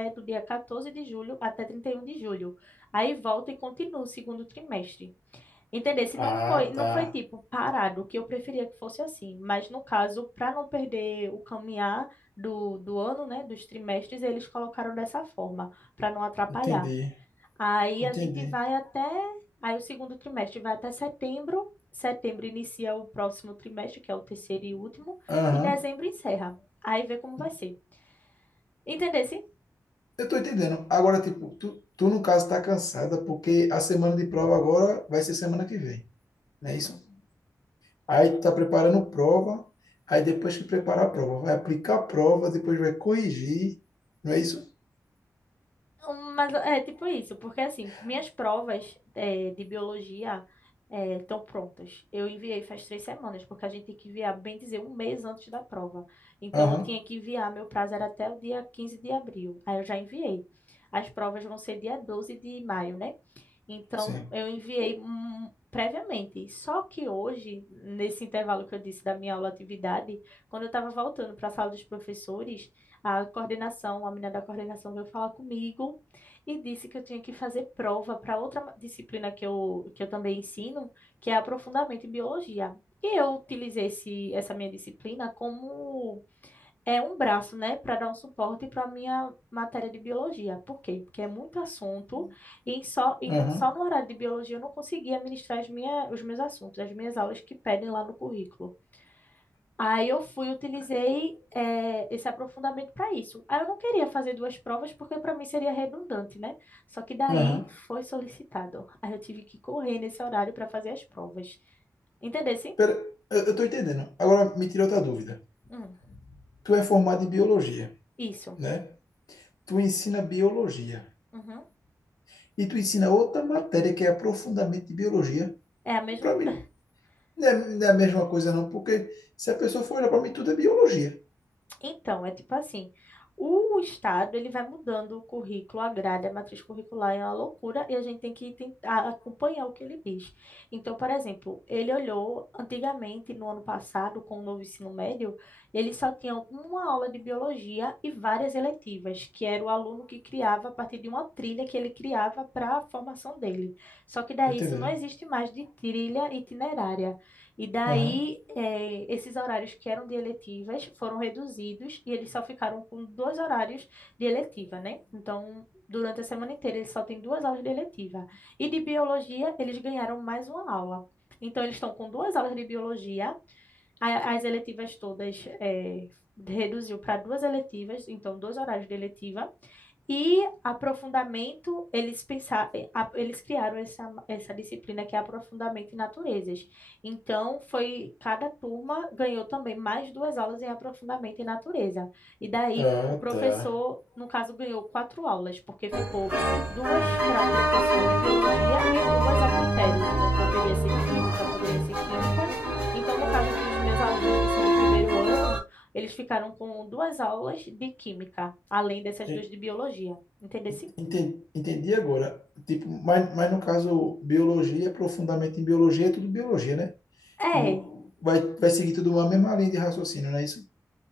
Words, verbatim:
do dia quatorze de julho até trinta e um de julho. Aí volta e continua o segundo trimestre. Entendeu? Se não Ah, foi, não foi tá. tipo parado, que eu preferia que fosse assim. Mas no caso, para não perder o caminhar do, do ano, né, dos trimestres, eles colocaram dessa forma, para não atrapalhar. Entendi. Aí a gente Entendi. vai até, aí o segundo trimestre vai até setembro. Setembro inicia o próximo trimestre, que é o terceiro e último, e Aham. dezembro encerra. Aí vê como vai ser. Entendeu? Sim? Eu tô entendendo. Agora, tipo, tu, tu no caso tá cansada porque a semana de prova agora vai ser semana que vem, não é isso? Aí tu tá preparando prova, aí depois que preparar a prova, vai aplicar a prova, depois vai corrigir, não é isso? Mas é tipo isso, porque assim, minhas provas é, de biologia estão prontas. Eu enviei faz três semanas, porque a gente tem que enviar, bem dizer, um mês antes da prova. Então, eu Aham. tinha que enviar, meu prazo era até o dia quinze de abril. Aí eu já enviei. As provas vão ser dia doze de maio, né? Então, Sim. eu enviei hum, previamente. Só que hoje, nesse intervalo que eu disse da minha aula atividade, quando eu estava voltando para a sala dos professores, a coordenação, a menina da coordenação veio falar comigo e disse que eu tinha que fazer prova para outra disciplina que eu, que eu também ensino, que é aprofundamento em biologia. E eu utilizei esse, essa minha disciplina como é um braço, né, para dar um suporte para a minha matéria de biologia. Por quê? Porque é muito assunto e em só, em, Aham. só no horário de biologia eu não conseguia ministrar as minha, os meus assuntos, as minhas aulas que pedem lá no currículo. Aí eu fui, utilizei é, esse aprofundamento para isso. Aí eu não queria fazer duas provas porque para mim seria redundante, né? Só que daí Aham. foi solicitado. Aí eu tive que correr nesse horário para fazer as provas. Entendeu, sim? Pera, eu, eu tô entendendo. Agora me tira outra dúvida. Hum, Tu é formado em biologia, isso. né? Tu ensina biologia. Uhum. E tu ensina outra matéria que é aprofundamento de biologia. É a mesma. Para mim, não é, não é a mesma coisa não, porque se a pessoa for olhar para mim, tudo é biologia. Então, é tipo assim, o Estado, ele vai mudando o currículo, a grade, a matriz curricular é uma loucura e a gente tem que tentar acompanhar o que ele diz. Então, por exemplo, ele olhou antigamente, no ano passado, com o novo ensino médio, ele só tinha uma aula de biologia e várias eletivas, que era o aluno que criava a partir de uma trilha que ele criava para a formação dele. Só que daí isso não Entendeu? existe mais de trilha itinerária. E Aham. daí, eh, esses horários que eram de eletivas foram reduzidos e eles só ficaram com dois horários de eletiva, né? Então, durante a semana inteira, eles só têm duas aulas de eletiva. E de biologia, eles ganharam mais uma aula. Então, eles estão com duas aulas de biologia, a- as eletivas todas, eh, reduziu para duas eletivas, então, dois horários de eletiva. E aprofundamento, eles pensaram, eles criaram essa, essa disciplina que é aprofundamento em naturezas. Então, foi, cada turma ganhou também mais duas aulas em aprofundamento em natureza. E daí, o Ah, tá. professor, no caso, ganhou quatro aulas, porque ficou duas para o professor de biologia e duas a critério. Então, poderia ser física, poderia ser química. Então, no caso dos meus alunos que são do primeiro ano, eles ficaram com duas aulas de química, além dessas duas de biologia. Entendeu? Entendi, entendi agora. Tipo, mas, mas no caso, biologia, aprofundamento em biologia, é tudo biologia, né? É, Não, vai, vai seguir tudo uma mesma linha de raciocínio, não é isso?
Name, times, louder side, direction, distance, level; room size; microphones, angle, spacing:
voice 1, 0.0-7.2 7.5-12.1 12.4-16.9 17.6-21.6 22.0-25.1 25.5-26.6 26.8-27.7 28.9-29.4 36.8-37.0 46.0-50.4 50.9-56.0 56.4-60.4 60.9-63.1 63.7-72.7 73.0-79.8 80.1-80.9 81.2-98.7 99.8-107.6 107.9-111.6 112.2-112.7 115.7-116.0 118.2-118.6 121.3-121.6 125.8-126.6 131.8-139.1 139.4-165.6 165.9-171.0 171.4-173.4 174.0-176.1 176.4-192.8 193.2-210.2 210.5-210.9 217.4-217.9, left 1 dB, 25° left, 1.0 m, -32 dB
voice 2, 6.2-7.1 16.7-17.1 18.2-18.5 25.3-25.7 30.2-36.0 36.6-37.0 38.1-39.6 40.1-43.8 44.2-44.7 56.5-56.9 64.1-64.2 92.2-92.3 93.3-93.6 107.3-107.6 112.8-115.4 116.6-117.9 118.6-118.9 119.7-121.1 122.3-125.5 126.2-126.5 127.4-131.2 154.6-154.9 157.9-158.1 192.8-193.7 209.3-209.4 211.0-212.4 212.7-216.9 217.5-217.8 218.2-220.6, left 3 dB, 80° left, 0.6 m, -25 dB
sound 1, 195.9-205.6, right 1 dB, 25° right, 1.6 m, -25 dB
2.8 x 2.4 x 4.2 m
wide cardioid pair, 80°, 7 cm